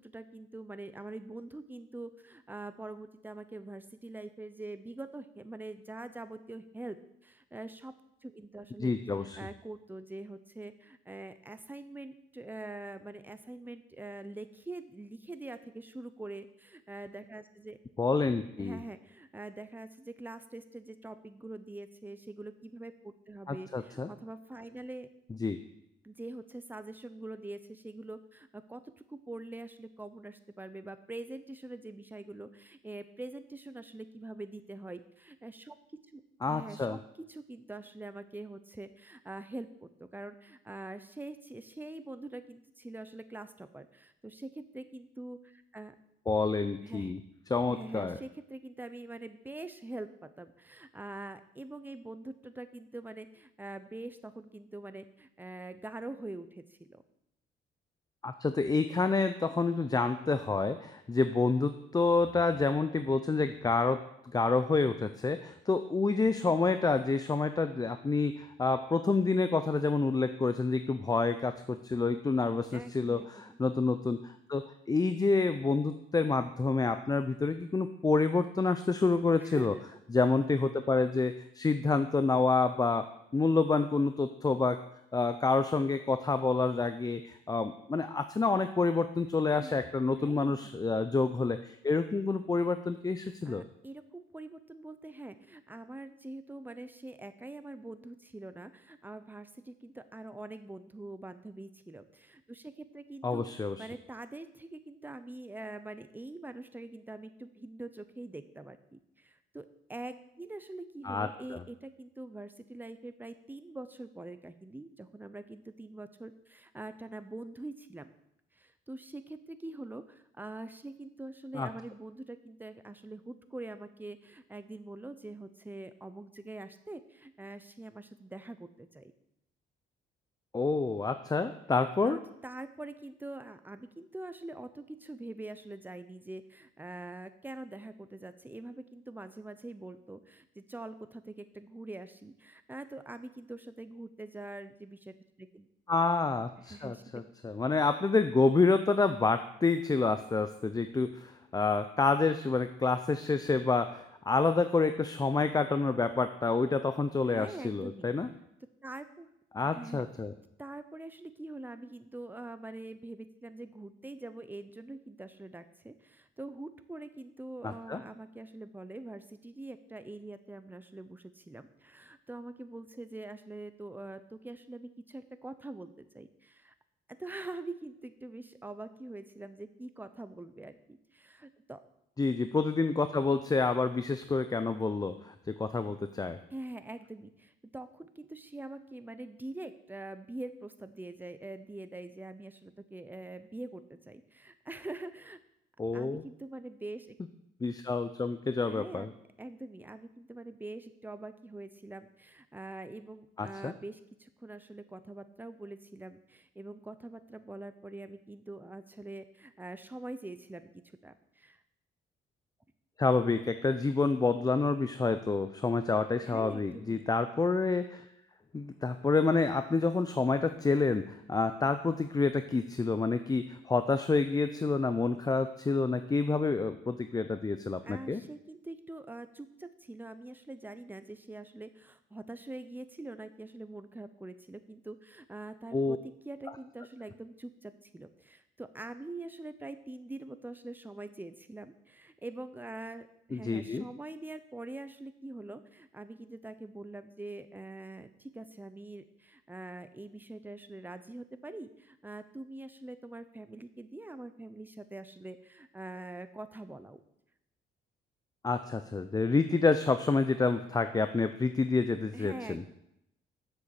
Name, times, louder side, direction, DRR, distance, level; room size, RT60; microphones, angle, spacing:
voice 1, 0.0-7.0 7.2-8.0 8.2-17.8 18.6-25.1 26.0-46.0 46.8-47.1 47.7-57.0 72.7-73.6 79.4-79.8 89.5-89.8 90.2-90.7 93.4-118.1 118.5-129.1 132.0-145.7 146.7-147.3 157.2-158.1 158.8-159.3 159.6-160.0 160.6-176.7 177.1-181.8 186.5-195.4 195.9-197.2 198.7-210.7 211.0-211.6 216.2-217.0 227.8-236.0 236.2-257.0 262.1-262.7, right 2 dB, 10° right, 11 dB, 0.8 m, -44 dB
voice 2, 8.8-9.4 18.0-18.8 23.5-24.1 25.4-25.6 36.4-37.0 46.3-47.2 47.5-48.2 58.2-64.0 64.3-79.7 80.1-83.1 83.3-84.8 85.1-93.6 103.2-103.9 111.0-111.6 121.5-121.7 130.5-132.2 145.9-158.3 159.5-160.3 167.6-168.0 182.2-186.4 195.8-196.2 197.6-199.1 203.4-203.7 213.0-218.0 218.5-228.2 235.7-236.0 243.3-243.8 258.4-262.6, left 4 dB, 20° left, 10 dB, 0.5 m, -28 dB
7.9 x 6.5 x 7.2 m, 0.79 s
cardioid pair, 90°, 20 cm